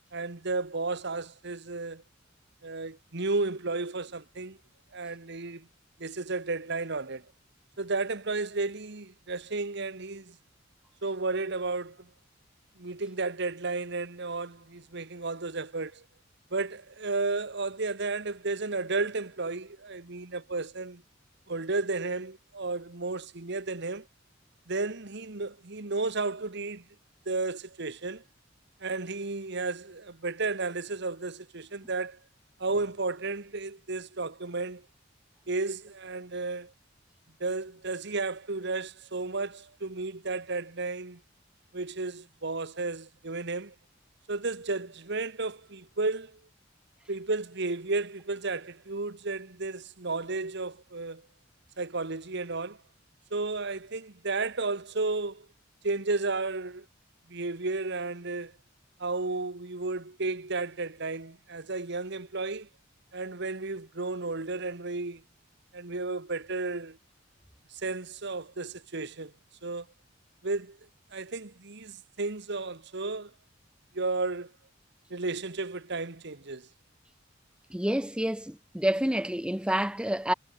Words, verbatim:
and the boss asks his uh, uh, new employee for something, and he places a deadline on it. So that employee is really rushing, and he's so worried about meeting that deadline and all. He's making all those efforts. But uh, on the other hand, if there's an adult employee, I mean a person older than him or more senior than him, then he kn- he knows how to read the situation, and he has a better analysis of the situation, that how important i- this document is, and uh, does does he have to rush so much to meet that deadline which his boss has given him. So this judgment of people, people's behavior, people's attitudes, and this knowledge of uh, psychology and all. So I think that also changes our behavior, and uh, how we would take that deadline as a young employee, and when we've grown older and we and we have a better sense of the situation. So with I think these things also, your relationship with time changes. Yes, yes, definitely. In fact, uh,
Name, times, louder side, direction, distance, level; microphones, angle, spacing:
voice 1, 0.1-2.0 2.6-4.6 4.9-5.7 6.0-7.2 7.8-10.4 11.0-12.1 12.8-16.0 16.5-21.0 21.5-24.1 24.7-26.8 27.2-28.2 28.8-32.2 32.6-34.8 35.5-36.7 37.4-41.2 41.7-43.7 44.3-46.4 47.1-51.2 51.8-52.8 53.3-55.4 55.8-56.8 57.3-58.5 59.0-62.7 63.1-65.2 65.7-67.0 67.7-69.3 69.6-69.8 70.4-70.8 71.1-73.3 73.9-74.5 75.1-76.7, right 3 dB, 60° right, 1.6 m, -33 dB
voice 2, 77.7-80.3, right 1 dB, 5° right, 1.1 m, -28 dB
head